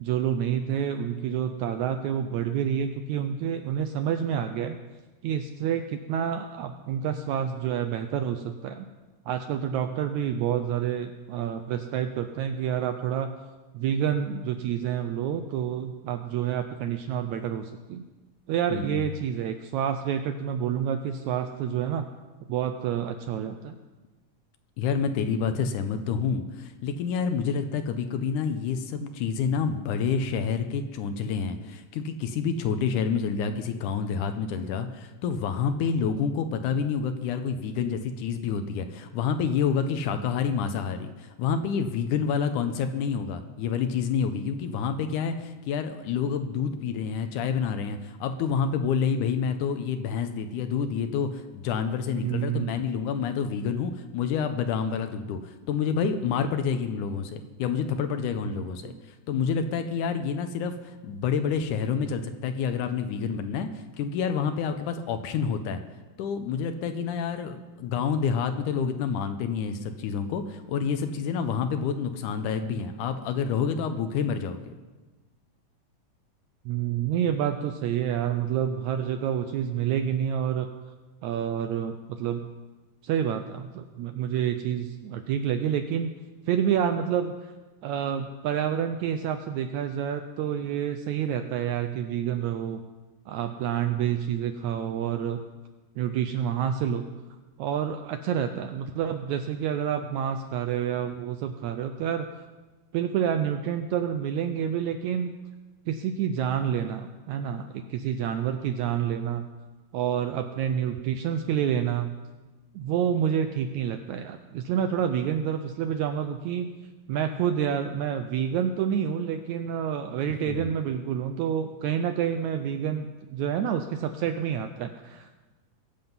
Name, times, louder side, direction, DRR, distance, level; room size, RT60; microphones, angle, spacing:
voice 1, 0.0-4.8 5.2-8.9 9.3-13.3 13.7-18.0 18.5-22.0 22.5-23.8 52.1-52.8 58.5-58.6 58.8-59.0 76.6-80.7 81.2-82.5 83.0-86.1 86.5-87.5 87.8-92.8 93.3-95.4 96.0-97.0 97.6-102.3 102.9-105.4 105.9-109.5 109.9-112.1 112.7-116.8 117.1-125.4, right 9 dB, 80° right, 7 dB, 1.7 m, -28 dB
voice 2, 18.7-19.1 24.8-58.9 59.3-65.8 66.2-74.7 120.5-120.7, left 6 dB, 75° left, 8 dB, 2.1 m, -28 dB
21.5 x 7.8 x 5.4 m, 1.2 s
omnidirectional pair, 3.9 m